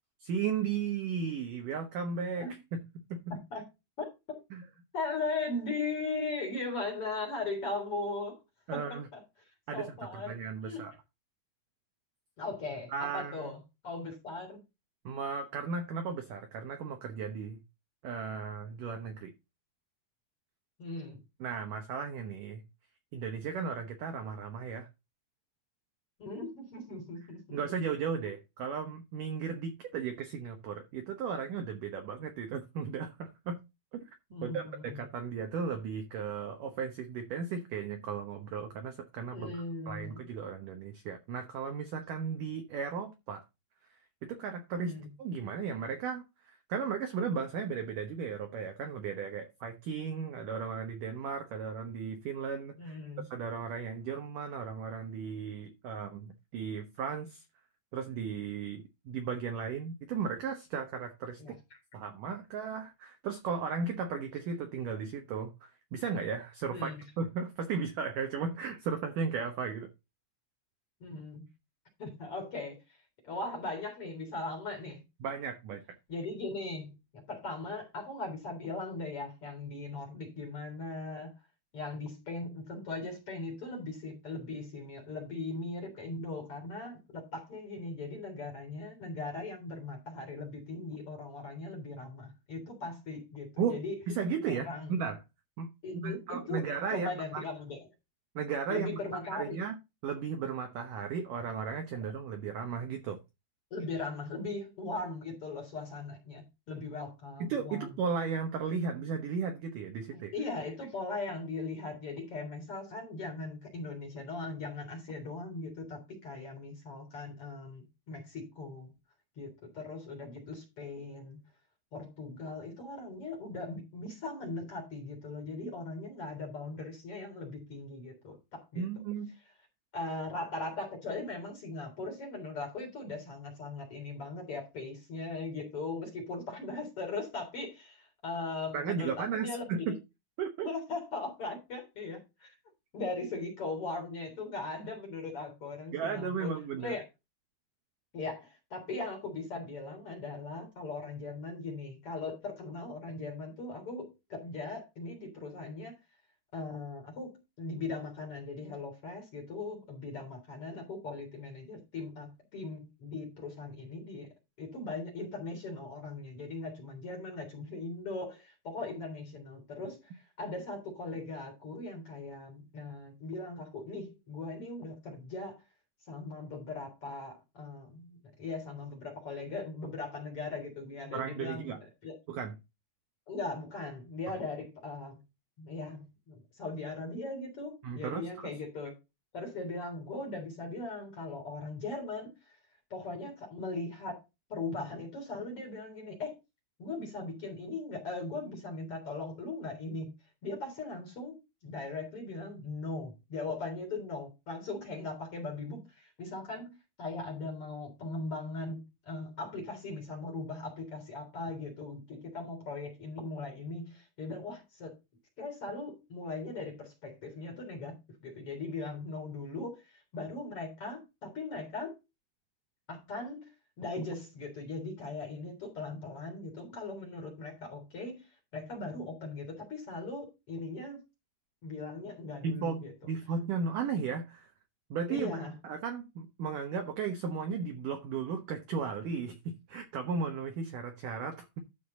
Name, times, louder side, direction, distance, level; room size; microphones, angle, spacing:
voice 1, 0.2-3.3 4.5-4.6 8.7-9.0 9.7-10.9 12.9-13.5 15.1-17.6 18.0-19.3 21.4-22.6 23.1-24.9 27.5-33.6 33.9-34.1 34.4-39.5 39.9-43.4 44.2-53.0 53.3-57.4 57.9-61.6 61.9-66.9 67.2-69.9 75.2-75.8 93.6-93.8 94.1-95.2 95.6-97.4 98.4-98.9 99.3-103.2 107.4-110.3 128.8-129.3 138.7-140.0 140.4-140.7 145.9-147.0 181.1-181.8 182.3-182.6 187.8-188.5 232.4-234.5 234.9-235.4 235.6-241.6, right 6 dB, 75° right, 1.9 m, -35 dB
voice 2, 3.3-3.7 4.0-4.4 4.9-8.4 8.7-9.2 9.7-10.4 10.6-10.9 12.4-14.6 20.8-21.2 26.2-27.8 28.2-28.3 34.3-35.0 39.3-40.3 44.8-45.1 52.8-53.3 61.4-61.8 66.7-67.1 71.0-71.5 72.0-72.8 73.2-75.0 76.1-81.4 81.7-94.0 94.5-94.9 95.8-96.6 96.9-97.9 98.7-99.6 103.7-108.0 110.1-118.9 119.4-121.4 121.9-128.8 129.9-140.0 140.6-142.6 142.9-147.0 148.1-155.9 156.5-175.6 176.1-181.7 182.0-182.1 183.3-185.2 185.6-188.9 189.3-192.6 192.9-194.2 194.5-196.4 196.8-206.7 207.0-215.0 215.4-222.0 222.9-223.5 223.8-228.3 228.5-231.0 231.6-232.9 235.1-235.6, left 3 dB, 30° left, 3.8 m, -39 dB
12.5 x 5.7 x 3.8 m
omnidirectional pair, 5.4 m